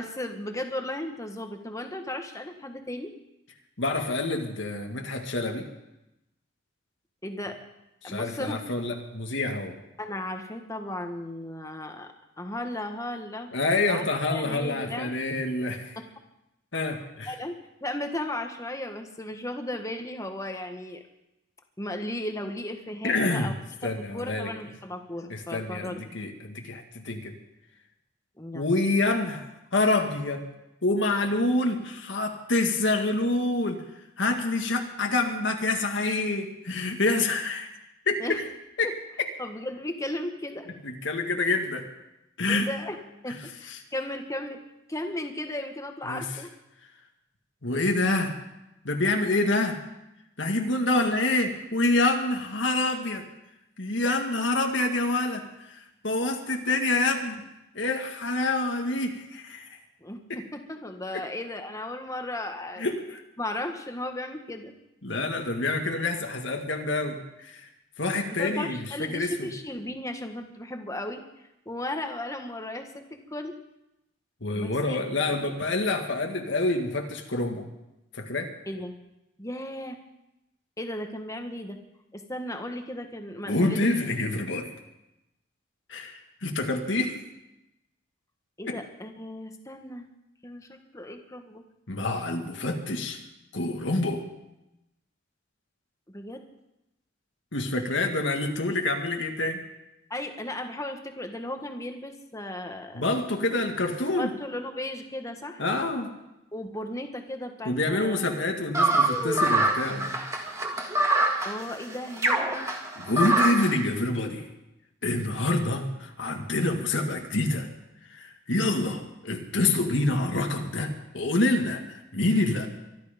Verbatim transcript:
بس بجد والله انت ظابط. طب وانت ما بتعرفش تقلد حد تاني؟ بعرف اقلد آه، مدحت شلبي. ايه ده؟ مش بص عارف انا، عارفه ولا لا، مذيع هو. انا عارفاه طبعا. آه، هلا هلا ايوه بتاع هلا هلا عرفانيلا. عرفانيل. لا متابعة شوية بس مش واخدة بالي هو يعني. ما ليه لو ليه افيهات بقى وخصوصا في استني الكورة، اقولها طبعا انا مش لك. تبع كورة استني ففرجني. اديكي اديكي حتتين كده. يلا. ويا نهار ابيض، ومعلول حط الزغلول، هات لي شقه جنبك يا سعيد يا سعيد. هو بجد بيتكلم كده؟ بيتكلم كده جدا. ايه ده؟ كمل كمل كمل كده يمكن اطلع بس عارفه. وايه ده؟ ده بيعمل ايه ده؟ ده هيجيب جون ده ولا ايه؟ ويا نهار ابيض، يا نهار ابيض يا ولد، بوظت الدنيا يا ابني، ايه الحلاوه دي؟ ده ايه ده؟ انا اول مرة معرفش ان هو بيعمل كده. لا لا، ده بيعمل كده، بيحصل حسنات جامده قوي. في واحد انت ما تاني بتعرفش مش تقلد فاكر الشيف اسمه. الشربيني عشان كنت بحبه قوي. وورق وقلم ورايا ست الكل. بس وورا يعني. لا، ببقى بقلع فقلب قوي مفتش كرومو، فاكراه؟ ايه ده؟ ياه. ايه ده؟ ده كان بيعمل ايه ده؟ استنى قول لي كده، كان ما جود نقلده ازاي؟ ايفنينج everybody. افتكرتيه؟ ايه ده؟ آه استنى. كان شكله ايه كرومبو؟ مع المفتش كورومبو. بجد؟ مش فاكراه؟ ده انا قلتهولك، اعمل لك ايه تاني؟ اي لا، انا بحاول افتكره. ده اللي هو كان بيلبس آه بالطو كده الكرتون. بالطو لونه بيج كده صح؟ اه. وبورنيطة كده بتاعت وبيعملوا اه. مسابقات والناس بتتصل وبتاع. آه، ايه ده؟ ياه. جود ايفنينج everybody. النهارده عندنا مسابقة جديدة، يلا اتصلوا بينا على الرقم ده وقولوا لنا مين اللي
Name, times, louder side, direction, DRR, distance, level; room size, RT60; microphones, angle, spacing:
voice 1, 0.0-3.1 7.2-7.6 8.0-8.6 10.0-13.6 13.9-14.0 14.3-15.2 15.9-16.2 17.3-17.5 17.8-21.0 21.8-23.5 24.1-26.2 28.4-28.7 38.2-38.4 38.8-38.9 39.4-40.7 42.5-44.6 44.9-46.5 60.0-62.8 63.4-64.7 68.4-73.5 74.5-75.0 75.3-75.6 78.7-79.0 79.4-80.0 80.8-81.8 82.1-83.9 88.6-90.1 90.4-91.6 96.1-96.4 100.1-103.0 104.2-105.6 106.5-108.3 111.4-112.7, left 1 dB, 15° left, 5 dB, 1.5 m, -35 dB
voice 2, 3.8-5.7 8.0-9.8 13.5-16.0 16.7-17.3 23.0-23.5 23.8-24.5 25.3-27.4 28.5-30.5 30.8-33.8 34.2-37.7 38.1-38.5 38.8-38.9 40.8-41.9 42.4-42.7 43.7-43.8 46.1-46.3 47.6-48.4 48.8-49.8 50.4-53.3 53.8-57.4 57.8-59.8 60.3-60.4 61.1-61.2 62.8-63.0 65.0-67.7 68.0-69.5 74.4-77.7 78.1-78.5 83.5-84.7 85.9-87.2 88.6-88.8 91.9-93.2 93.5-94.3 97.5-99.6 102.9-104.3 105.6-106.1 107.7-110.2 113.0-114.5 115.0-117.7 118.1-122.7, left 2 dB, 65° left, 4 dB, 1.9 m, -27 dB
sound 1, 108.7-113.8, right 2 dB, 15° right, 2.0 m, -24 dB
24.0 x 11.5 x 5.2 m, 0.90 s
head